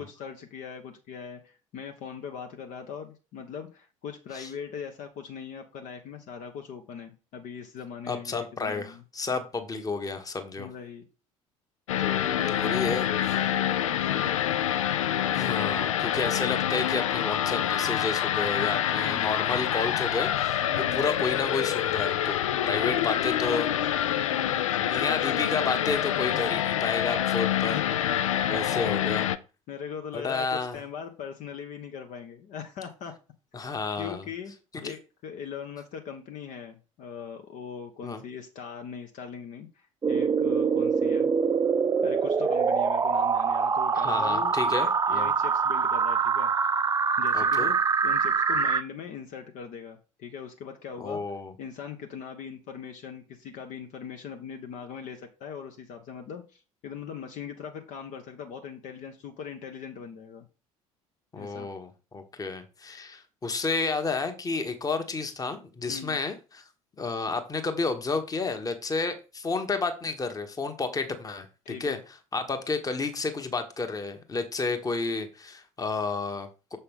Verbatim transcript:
कुछ सर्च किया है, कुछ किया है। मैं फ़ोन पे बात कर रहा था और मतलब कुछ प्राइवेट ऐसा कुछ नहीं है आपका लाइफ में, सारा कुछ ओपन है अभी इस ज़माने अब में, सब इस प्राइ समय में। सब पब्लिक हो गया समझो। वही, तो जरूरी है। हाँ, क्योंकि ऐसा लगता है कि अपने व्हाट्सएप मैसेजेस हो गए या अपने नॉर्मल कॉल्स हो गए, वो पूरा कोई ना कोई सुन रहा है। तो प्राइवेट बातें तो मियाँ बीबी का बातें तो कोई कर ही नहीं पाएगा फोन पर, वैसे हो गया। मेरे को तो लग बड़ा रहा है कुछ टाइम बाद पर्सनली भी नहीं कर पाएंगे। क्योंकि हाँ, क्योंकि एक एलोन मस्क का कंपनी है, अ, वो कौन हाँ सी, स्टार नहीं, स्टारलिंक नहीं, एक अ, कौन सी है, अरे कुछ तो कंपनी है, मेरे को नाम ध्यान नहीं आ रहा। तो वो क्या हाँ कर रहा है, हाँ ठीक है। एआई हाँ चिप्स बिल्ड कर रहा है, ठीक है। जैसे कि ओके। वो उन चिप्स को माइंड में इंसर्ट कर देगा, ठीक है। उसके बाद क्या होगा, ओ इंसान कितना भी इंफॉर्मेशन, किसी का भी इंफॉर्मेशन अपने दिमाग में ले सकता है और उस हिसाब से मतलब एकदम मतलब मशीन की तरह फिर काम कर सकता है, बहुत इंटेलिजेंट, सुपर इंटेलिजेंट बन जाएगा ऐसा। ओ ओके। उससे याद आया कि एक और चीज था जिसमें हम्म अ, आपने कभी ऑब्जर्व किया है, लेट्स से फोन पे बात नहीं कर रहे, फोन पॉकेट में है, ठीक ठीक है। है। आप आपके कलीग से कुछ बात कर रहे हैं, लेट्स से कोई अ, को-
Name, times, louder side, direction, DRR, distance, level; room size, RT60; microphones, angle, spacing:
voice 1, 0.0-9.0 10.6-11.1 12.0-14.7 18.9-19.3 20.7-21.1 22.5-25.3 26.3-26.8 27.6-28.5 29.7-33.2 33.6-34.5 34.8-41.3 42.0-46.5 46.9-47.8 48.0-51.2 51.6-60.5 61.3-61.7 65.9-66.2 71.6-72.0, left 7 dB, 50° left, 5 dB, 0.9 m, -40 dB
voice 2, 8.1-10.7 12.4-13.0 15.3-22.4 22.6-23.7 24.8-27.7 28.5-29.3 30.1-30.8 33.5-34.2 34.7-34.9 38.0-38.2 43.9-45.3 47.3-47.7 51.0-51.5 61.3-66.6 67.0-72.0 72.3-76.8, left 4 dB, 20° left, 7 dB, 1.3 m, -31 dB
sound 1, 11.9-29.4, left 11 dB, 75° left, 0.4 m, -27 dB
sound 2, 40.0-48.8, right 6 dB, 20° right, 0.5 m, -24 dB
6.9 x 5.5 x 3.7 m, 0.32 s
figure-of-eight pair, 60°, 17 cm